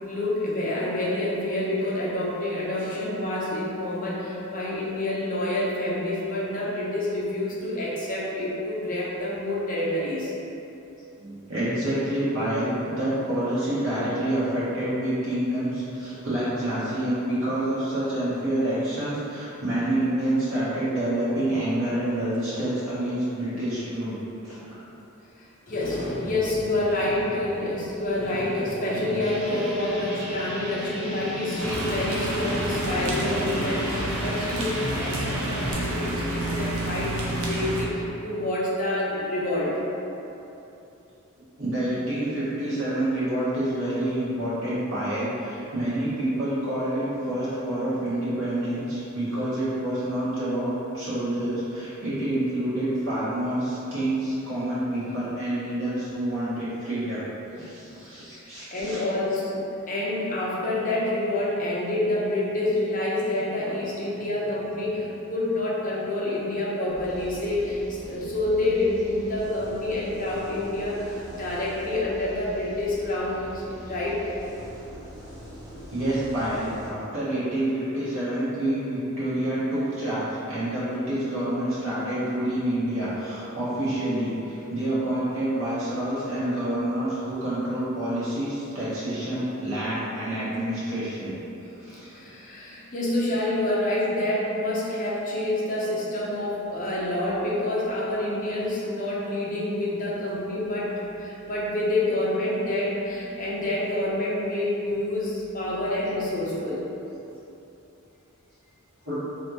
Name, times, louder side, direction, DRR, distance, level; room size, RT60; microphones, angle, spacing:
voice 1, 0.0-10.3 24.5-24.6 25.7-39.7 58.7-74.2 92.0-106.8, left 1 dB, 40° left, -6 dB, 0.8 m, -27 dB
voice 2, 11.2-24.8 41.6-57.3 57.5-59.0 63.7-63.8 75.9-91.4 91.6-92.1 109.0-109.1, right 1 dB, 70° right, -11 dB, 1.5 m, -28 dB
sound 1, 29.2-35.7, equal, ahead, 1.1 m, -37 dB
sound 2, 31.6-37.9, right 1 dB, 85° right, 0.6 m, -29 dB
street sweeper pad loop, 66.9-76.9, equal, 20° right, 1.3 m, -43 dB
3.8 x 3.2 x 3.0 m, 2.9 s
head